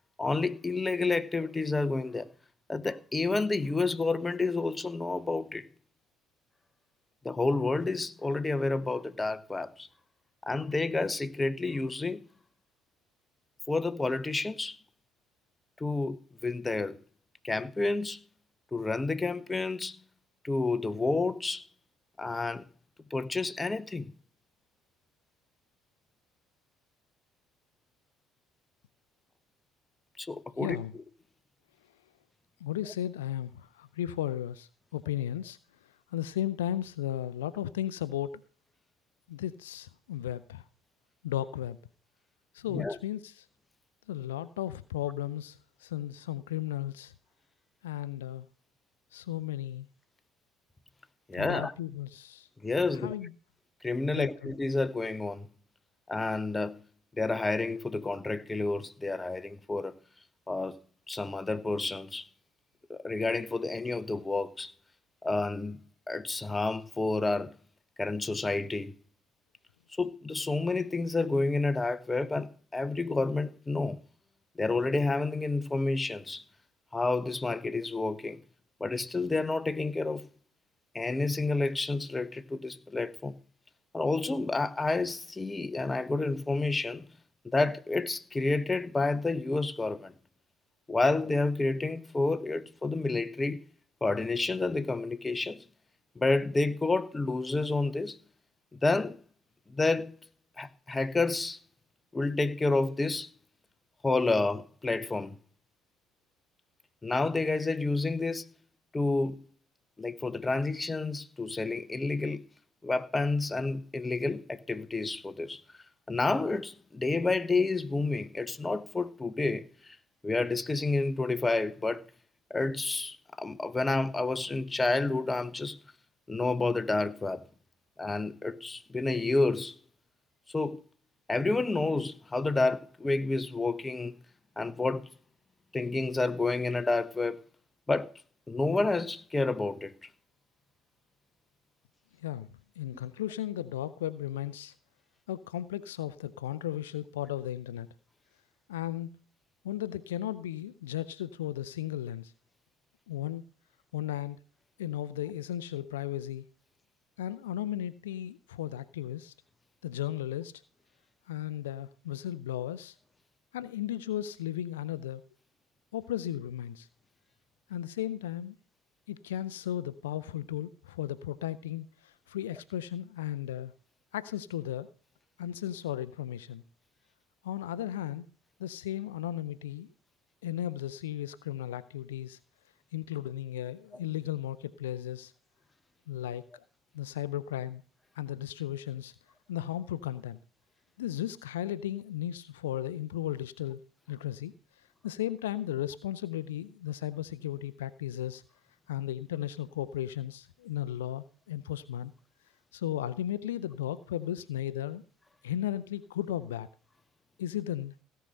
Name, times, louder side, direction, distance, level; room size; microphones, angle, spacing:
voice 1, 0.2-2.3 2.7-5.7 7.2-9.9 10.5-12.3 13.7-14.8 15.8-17.0 17.4-18.2 18.7-20.0 20.4-21.7 22.2-22.7 23.1-24.1 30.2-30.8 42.7-43.0 51.3-51.7 52.6-53.1 53.8-55.5 56.1-56.8 57.1-60.0 60.5-60.8 61.1-62.3 62.9-64.7 65.2-65.8 66.1-67.5 68.0-68.9 70.0-74.0 74.6-76.4 76.9-78.4 78.8-80.3 80.9-83.4 83.9-87.1 87.4-90.1 90.9-93.7 94.0-95.6 96.2-98.2 98.7-99.2 99.7-100.2 100.6-101.6 102.1-103.3 104.0-105.4 107.0-108.5 108.9-109.5 110.0-112.5 112.8-115.6 116.1-120.0 120.2-122.0 122.5-125.8 126.3-127.4 128.0-129.8 130.5-130.8 131.3-134.2 134.6-135.1 135.7-137.4 137.9-138.1 138.5-140.1, left 3 dB, 20° left, 0.9 m, -29 dB
voice 2, 30.6-30.9 32.6-38.4 39.3-40.6 41.2-41.8 42.5-43.5 44.1-47.1 47.8-48.5 49.1-49.9 51.3-52.5 52.9-53.3 54.2-54.5 142.2-142.5 142.8-144.7 145.3-147.9 148.7-149.2 149.6-152.3 153.1-153.5 153.9-154.4 154.8-156.5 157.2-159.3 159.8-160.5 161.3-163.0 163.5-165.2 165.9-166.9 167.7-168.6 169.1-173.7 174.1-174.9 175.4-176.6 177.4-178.3 178.6-179.9 180.4-182.4 182.9-185.3 186.1-186.6 186.9-187.8 188.2-189.1 189.5-190.4 191.0-193.8 194.1-194.5 195.0-198.4 198.9-202.1 202.7-205.0 205.4-206.7 207.4-207.9, left 12 dB, 80° left, 0.5 m, -35 dB
16.5 x 5.7 x 6.3 m
hypercardioid pair, 60°, 0 cm